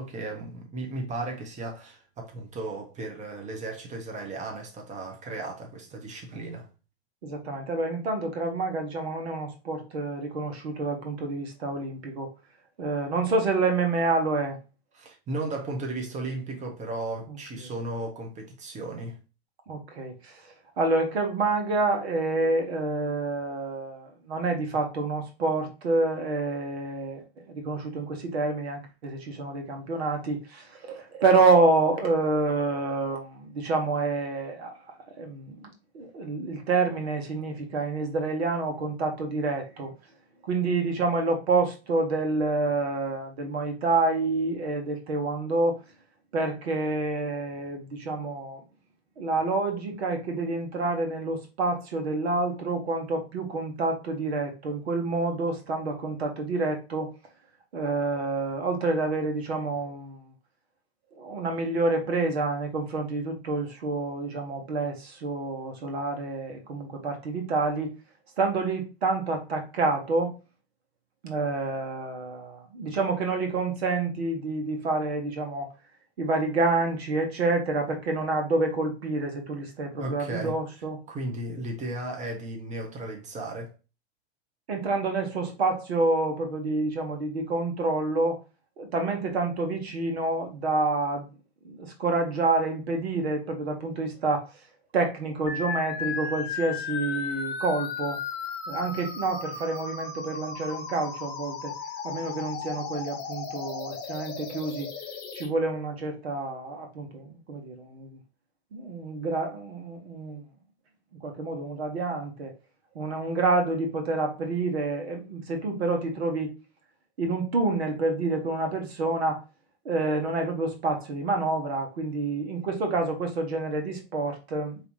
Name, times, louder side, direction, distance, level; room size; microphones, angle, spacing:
voice 1, 0.0-6.7 14.9-19.2 80.0-80.6 81.1-83.7, right 2 dB, 20° right, 1.3 m, -35 dB
voice 2, 7.2-12.3 12.8-14.6 17.6-17.7 19.7-39.9 40.4-45.8 46.3-48.6 49.2-57.1 57.7-60.3 61.1-67.9 68.4-70.3 71.2-75.7 76.2-81.0 84.7-88.4 88.8-91.3 91.6-94.5 94.9-98.2 98.7-101.7 102.0-104.9 105.3-108.2 108.7-110.4 111.2-112.5 112.9-116.5 117.2-119.4 119.8-124.8, right 3 dB, 75° right, 1.4 m, -28 dB
sound 1, 95.5-105.5, left 5 dB, 30° left, 1.2 m, -35 dB
5.0 x 3.1 x 3.2 m
hypercardioid pair, 105°, 32 cm